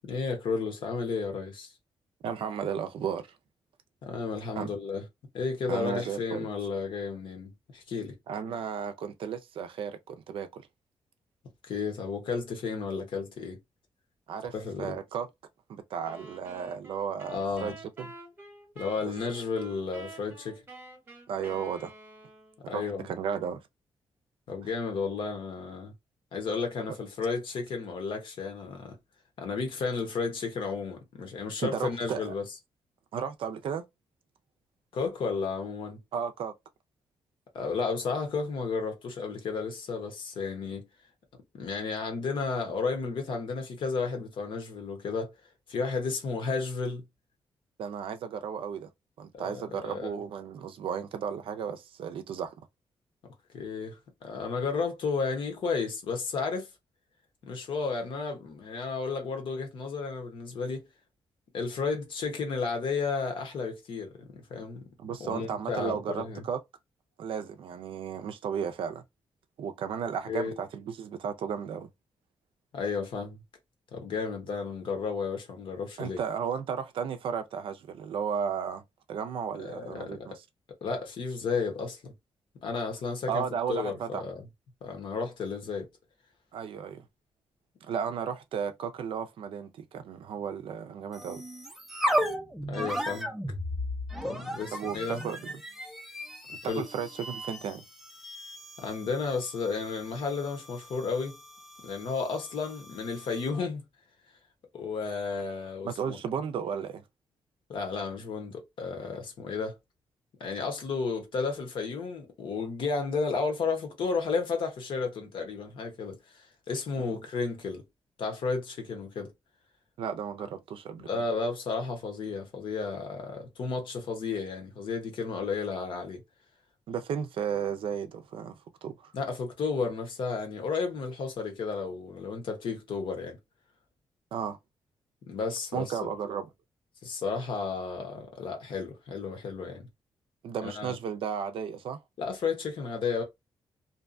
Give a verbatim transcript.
ايه يا كرولوس، عامل ايه يا ريس؟ يا محمد، إيه الأخبار؟ تمام الحمد أنا لله. ايه كده، أنا رايح زي فين الفل. ولا جاي منين؟ احكي لي. أنا كنت لسه خارج، كنت باكل. اوكي، طب وكلت فين ولا كلت ايه؟ فطار في عارف آه، البيت. كوك بتاع ال- آه، اللي هو فرايد اه، تشيكن. اللي هو بس الناشفيل فرايد تشيكن. أيوه، هو ده. رحت، ايوه. كان جامد أوي. طب جامد والله. انا عايز اقول لك، انا في الفرايد تشيكن ما اقولكش يعني انا انا بيك فان الفرايد تشيكن عموما، مش يعني مش أنت شرط رحت الناشفيل بس. رحت قبل كده؟ كوك ولا عموما؟ أه، كوك. أه لا، بصراحة كوك ما جربتوش قبل كده لسه، بس يعني يعني عندنا قريب من البيت، عندنا في كذا واحد بتوع ناشفيل وكده. في واحد اسمه هاشفيل. ده أنا عايز أجربه أوي، ده كنت عايز آه أجربه آه من أسبوعين كده ولا حاجة، بس لقيته زحمة. اوكي. آه، انا جربته يعني كويس، بس عارف مش واو يعني. انا يعني انا اقول لك برضه وجهة نظري انا بالنسبة لي، الفرايد تشيكن العادية احلى بكتير يعني، فاهم؟ بص، هو أنت عامة وممتعة لو وكل جربت حاجة. كوك لازم، يعني مش طبيعي فعلا. وكمان الأحجام اوكي. بتاعت البيسز بتاعته جامدة أوي. ايوه فاهم. طب جامد ده، نجربه يا باشا، ما نجربش انت ليه؟ هو انت رحت انهي فرع بتاع هاشفيل، اللي هو تجمع ولا مدينة آه، نصر؟ لا، في في زايد اصلا. انا اصلا ساكن اه، في ده اول واحد اكتوبر ف... فتح. فانا رحت اللي في زايد. ايوه، ايوه. لا، انا رحت كاك اللي هو في مدينتي، كان هو الجامد اوي. ايوه فاهم. طب طب، اسمه ايه ده؟ وبتاكل بتاكل قول. فرايد تشيكن فين تاني؟ عندنا بس يعني المحل ده مش مشهور قوي، لان هو اصلا من الفيوم. و... ما واسمه تقولش إيه؟ بندق ولا ايه؟ لا لا، مش بندق. آه اسمه ايه ده؟ يعني اصله ابتدى في الفيوم وجي عندنا الاول فرع في اكتوبر، وحاليا فتح في شيراتون تقريبا، حاجه كده. اسمه مم. كرينكل، بتاع فرايد تشيكن وكده. لا، ده ما جربتوش قبل كده. ده ده بصراحة فظيع فظيع. تو ماتش فظيع يعني، فظيع دي كلمة قليلة عليه. ده فين، في زايد او في, في اكتوبر؟ لا، في اكتوبر نفسها يعني، قريب من الحصري كده، لو لو انت بتيجي اكتوبر يعني. اه، بس ممكن بس ابقى اجربه. الصراحة، لا حلو حلو حلو يعني. ده مش انا، ناشفيل، ده عادية صح؟ لا فرايد تشيكن عادية.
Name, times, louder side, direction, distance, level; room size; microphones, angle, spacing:
voice 1, 0.0-1.7 4.0-5.1 5.3-8.2 11.6-13.6 14.5-15.0 17.3-17.8 18.8-20.6 22.7-23.1 24.5-25.9 26.3-29.0 29.4-32.5 34.9-36.0 37.5-40.9 41.6-45.3 45.7-47.0 49.3-50.2 53.5-56.7 57.4-60.8 61.5-64.9 65.2-66.4 70.3-70.6 72.7-73.4 73.9-76.2 79.6-80.4 80.8-82.1 82.6-84.4 84.8-85.9 92.7-93.3 94.2-95.2 96.6-96.9 98.8-101.4 101.8-103.8 104.7-106.2 107.7-109.8 110.4-117.8 118.2-119.3 121.0-126.2 129.1-133.4 135.3-136.1 137.0-139.8 140.6-141.0 142.2-143.2, left 4 dB, 60° left, 0.9 m, -33 dB
voice 2, 2.2-3.3 4.6-4.7 5.7-6.5 8.3-10.6 14.3-15.3 15.7-17.7 18.0-18.1 21.3-21.9 22.7-23.6 31.6-32.3 33.1-33.8 36.1-36.5 47.8-48.9 49.2-52.5 65.0-66.6 67.2-69.0 69.6-71.9 76.0-78.8 79.1-80.3 83.3-84.2 86.5-87.0 87.8-91.4 94.7-95.5 96.5-97.8 105.8-107.0 117.0-117.2 120.0-121.1 126.9-129.1 134.3-134.6 135.7-136.5 140.4-142.0, right 7 dB, 65° right, 0.4 m, -34 dB
sound 1, 16.1-22.6, right 1 dB, 25° right, 0.9 m, -48 dB
sound 2, 91.1-103.6, equal, ahead, 0.5 m, -36 dB
2.7 x 2.2 x 2.5 m
wide cardioid pair, 165°, 10 cm